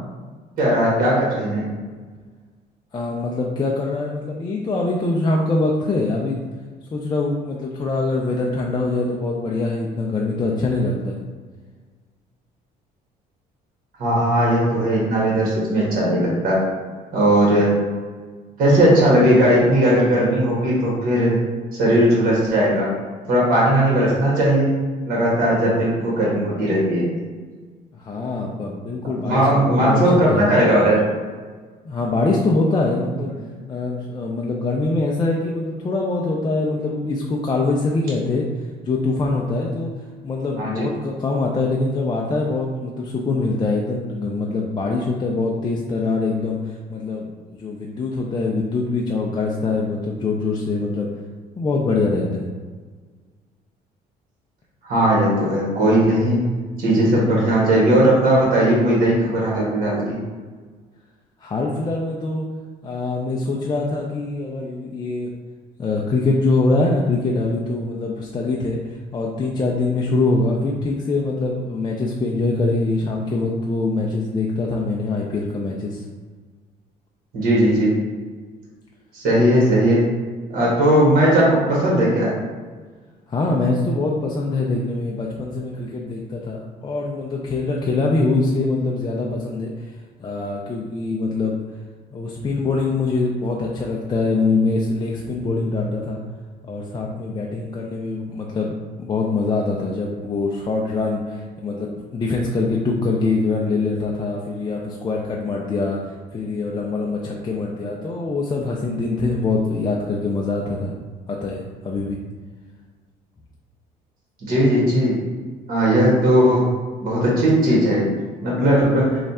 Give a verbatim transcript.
क्या क्या कर रहे हैं? आ, मतलब क्या कर रहा है, मतलब यही तो, अभी तो शाम का वक्त है अभी। सोच रहा हूँ मतलब थोड़ा अगर वेदर ठंडा हो जाए तो बहुत बढ़िया है, इतना गर्मी तो अच्छा नहीं लगता है। हाँ हाँ, ये तो है, इतना वेदर सच में अच्छा नहीं लगता। और कैसे अच्छा लगेगा? इतनी अगर गर्मी होगी तो फिर शरीर झुलस जाएगा। थोड़ा पानी वानी बरसना चाहिए लगातार, जब देखो गर्मी होती रहती है। हाँ ब- बिल्कुल, बारिश वहाँ तो हो ही मानसून कब सकता तक है। आएगा उधर? हाँ बारिश तो होता है मतलब अ, अ, मतलब गर्मी में ऐसा है कि मतलब थोड़ा बहुत होता है, मतलब इसको काल वैसाखी कहते हैं, जो तूफान होता है तो मतलब हाँ जी। बहुत क- कम आता है, लेकिन जब आता है बहुत मतलब सुकून मिलता है एकदम। ग- मतलब बारिश होता है बहुत तेज तर्रार एकदम, मतलब जो विद्युत होता है, विद्युत भी चौ गरजता है मतलब जोर जोर से, मतलब बहुत बढ़िया रहता है। हाँ ये तो है, कोई नहीं, चीजें सब बढ़िया हो जाएगी। और अपना बताइए, कोई नई खबर हाल फिलहाल की? हाल फिलहाल में तो आ, मैं सोच रहा था कि अगर ये आ, क्रिकेट जो हो रहा है ना, क्रिकेट अभी तो मतलब स्थगित है, और तीन चार दिन में शुरू होगा, फिर ठीक से मतलब मैचेस को एंजॉय करेंगे। शाम के वक्त वो मैचेस देखता था मैंने, आईपीएल का मैचेस। जी जी जी। सही है सही है। अ, तो मैच आपको पसंद है क्या? हाँ मैच तो बहुत पसंद है देखने में, बचपन से मैं क्रिकेट देखता था, और मतलब खेल खेला भी हूँ, इसलिए मतलब ज़्यादा पसंद है। आ, क्योंकि मतलब वो स्पिन बॉलिंग मुझे बहुत अच्छा लगता है, मुझे मैं लेग स्पिन बॉलिंग डालता था, और साथ में बैटिंग करने में मतलब बहुत मज़ा आता था जब वो शॉर्ट रन, मतलब डिफेंस करके टुक करके एक रन ले लेता था, फिर या फिर स्क्वायर कट मार दिया, फिर ये लंबा लंबा छक्के मार दिया, तो वो सब हसीन दिन थे, बहुत याद करके मज़ा आता था, आता है अभी भी। जी जी जी। हाँ, यह तो बहुत अच्छी चीज है। मतलब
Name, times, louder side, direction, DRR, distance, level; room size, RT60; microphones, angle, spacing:
voice 1, 0.6-1.6 14.0-16.6 17.1-17.7 18.6-21.4 21.7-22.9 23.3-24.7 25.1-27.1 29.1-31.0 40.6-40.8 54.8-56.4 56.8-60.2 77.3-77.9 79.1-80.0 80.5-82.3 114.4-115.2 115.7-116.7 117.0-118.1 118.4-119.2, right 1 dB, 60° right, -5 dB, 1.5 m, -17 dB
voice 2, 2.9-6.5 6.9-11.2 27.9-30.5 31.9-33.3 33.7-38.5 38.9-39.9 40.2-51.1 51.6-52.5 61.4-62.5 62.8-65.3 65.8-76.0 83.3-89.9 90.2-91.6 92.1-96.2 96.6-98.7 99.0-106.0 106.3-110.9 111.3-112.2, left 3 dB, 25° left, -2 dB, 0.4 m, -23 dB
3.2 x 2.4 x 4.1 m, 1.5 s
cardioid pair, 110°, 17 cm